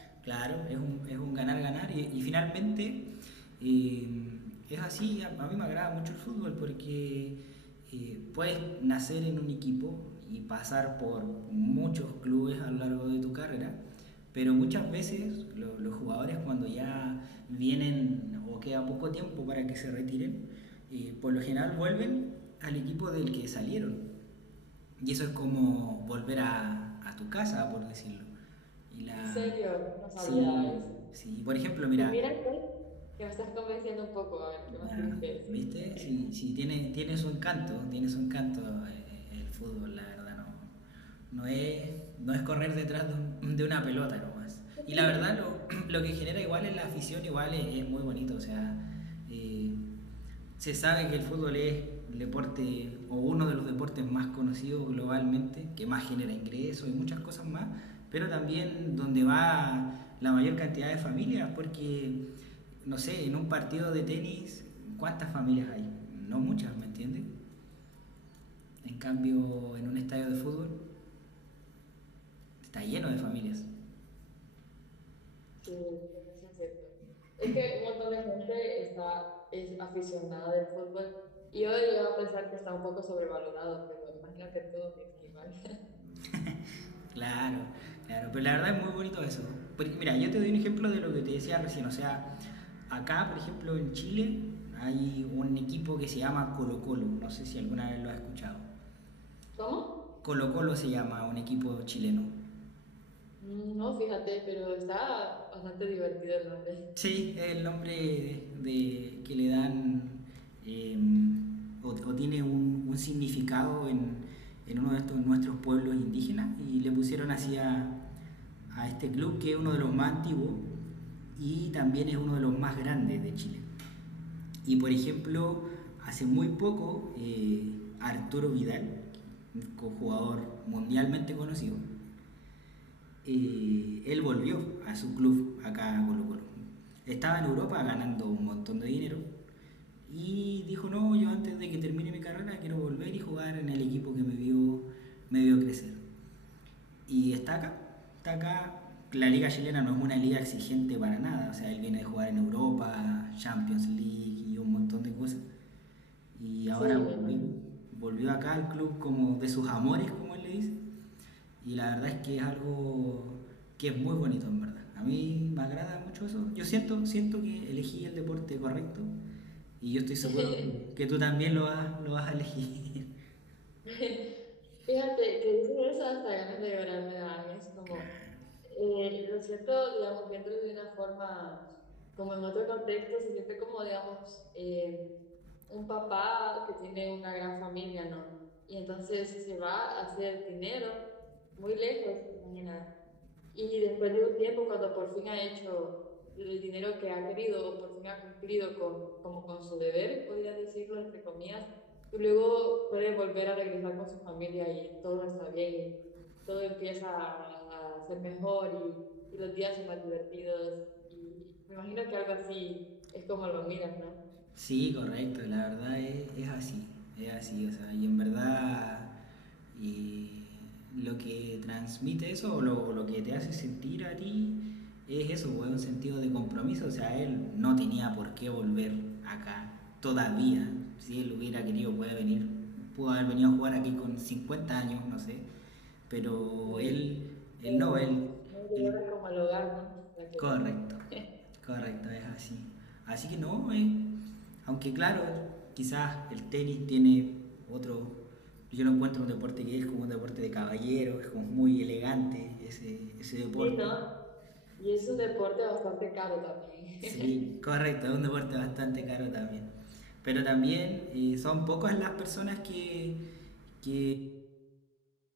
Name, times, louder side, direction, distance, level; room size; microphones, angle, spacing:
voice 1, 0.1-29.6 30.2-32.2 33.1-33.2 34.8-75.8 77.2-77.6 85.2-85.3 85.9-99.6 100.2-103.5 107.0-173.8 177.9-178.5 206.4-206.5 214.5-239.0 240.4-241.2 241.6-254.0 254.7-255.2 257.1-264.1, right 2 dB, 50° right, 2.4 m, -33 dB
voice 2, 29.1-31.0 32.0-32.6 33.2-36.1 44.9-45.3 75.7-76.9 77.4-81.1 81.5-85.9 99.6-99.9 103.4-106.9 156.8-157.5 170.2-170.7 173.8-174.5 174.9-178.1 178.7-181.6 182.2-185.1 185.7-188.3 188.7-191.1 191.6-192.9 193.5-195.9 196.4-201.7 202.1-205.9 206.5-209.0 209.3-210.8 211.1-214.2 236.6-237.0 237.6-238.1 238.5-240.6 241.1-241.2 253.6-254.1 254.8-257.3 259.0-259.1, left 1 dB, 25° left, 3.7 m, -35 dB
23.5 x 18.0 x 8.0 m
head